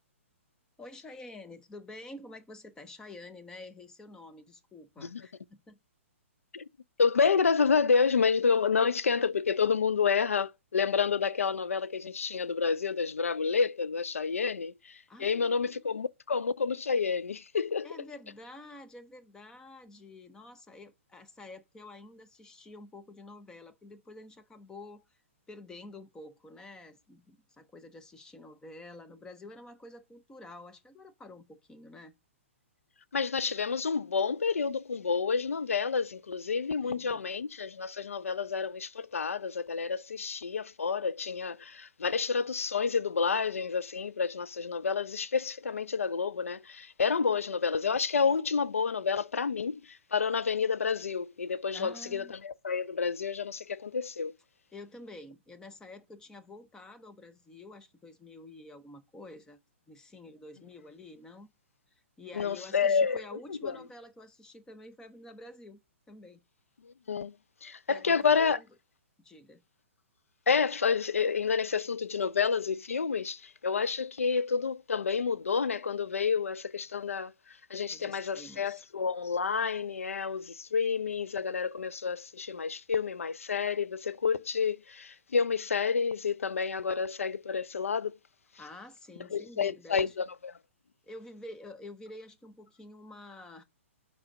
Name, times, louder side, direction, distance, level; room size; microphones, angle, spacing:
voice 1, 0.8-5.8 15.1-15.8 17.8-25.2 25.5-32.1 36.8-37.3 51.7-52.3 54.7-59.6 59.9-61.5 61.9-65.8 66.1-66.4 67.7-68.6 69.2-69.6 77.9-78.9 88.6-90.1 91.0-93.6, left 2 dB, 10° left, 0.7 m, -49 dB
voice 2, 7.0-17.9 33.1-54.3 62.3-63.2 63.5-63.8 66.9-67.3 67.6-68.6 70.5-77.3 77.7-88.2 89.3-90.3, left 5 dB, 75° left, 0.5 m, -29 dB
4.9 x 4.8 x 6.1 m
figure-of-eight pair, 120°, 7 cm